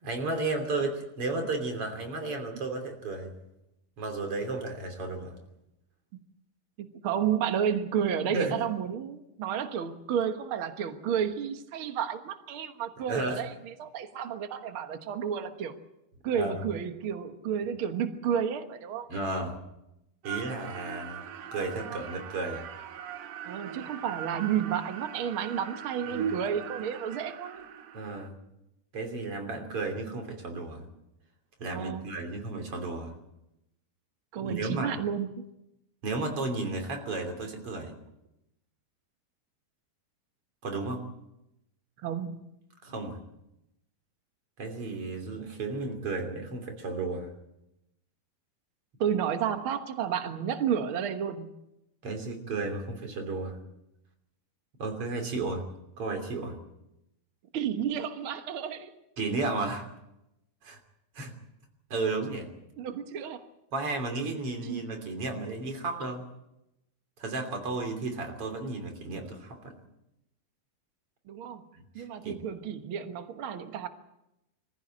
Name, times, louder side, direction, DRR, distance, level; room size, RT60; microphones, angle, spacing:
voice 1, 0.0-3.3 4.0-5.3 8.3-8.7 13.1-13.4 16.3-16.7 19.1-19.6 20.2-21.2 21.5-22.7 26.1-26.4 27.9-28.4 28.9-30.8 31.6-33.1 34.4-35.0 36.0-37.9 40.6-41.1 42.8-43.2 44.6-47.3 52.0-53.6 54.8-55.7 56.0-56.6 59.2-59.9 60.6-60.8 61.2-61.3 61.9-62.5 63.7-66.3 67.2-69.7 71.7-72.4, right 3 dB, 40° right, 4 dB, 3.7 m, -33 dB
voice 2, 7.0-13.5 13.8-15.7 16.2-19.1 23.4-27.7 31.7-32.1 34.3-35.3 42.0-42.4 49.0-51.5 57.5-58.9 62.8-63.4 64.6-64.9 71.3-71.6 71.9-73.9, right 8 dB, 85° right, 8 dB, 1.1 m, -31 dB
sound 1, 20.2-28.3, right 8 dB, 65° right, 1.8 m, -40 dB
24.0 x 15.0 x 8.7 m, 0.89 s
omnidirectional pair, 4.4 m